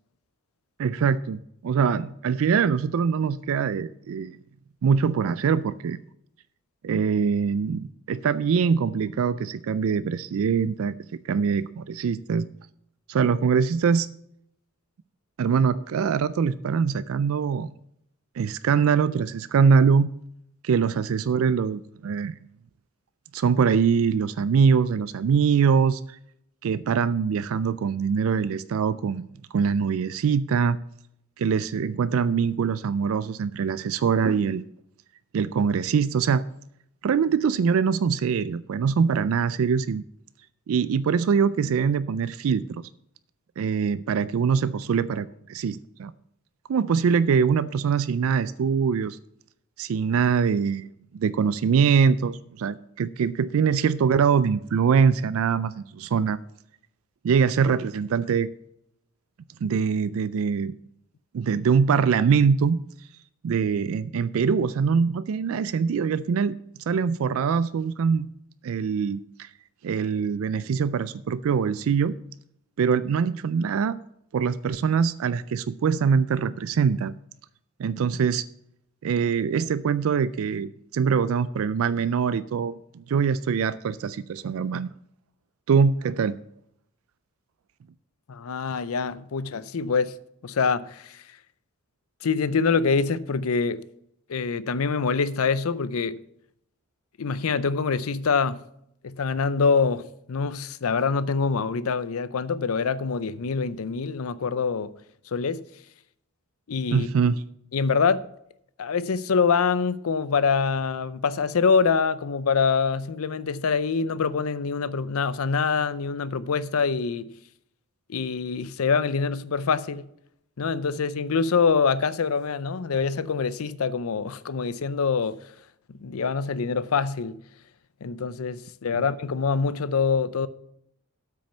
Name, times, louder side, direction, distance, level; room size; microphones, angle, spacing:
voice 1, 0.8-4.4 4.8-6.0 6.8-10.9 11.2-12.5 13.1-14.1 15.4-17.7 18.4-20.1 20.6-22.4 23.3-26.2 26.6-29.2 29.5-30.8 31.4-34.6 35.3-36.4 37.0-40.0 40.7-42.8 43.6-46.1 46.7-49.2 49.8-56.4 57.2-58.5 59.6-60.8 61.3-62.8 63.4-66.6 66.9-68.3 68.6-69.5 69.8-72.2 72.8-74.0 74.3-77.1 77.8-78.4 79.0-84.9 85.7-86.4 106.9-107.4, right 6 dB, 70° right, 0.3 m, -23 dB
voice 2, 88.3-90.2 90.4-91.2 92.2-93.8 94.3-96.2 97.2-98.6 99.0-104.9 105.3-105.6 106.7-107.1 107.7-108.2 108.8-117.3 118.1-120.1 120.6-125.4 125.9-127.4 128.0-130.5, left 5 dB, 75° left, 0.6 m, -25 dB
8.5 x 6.3 x 7.1 m
head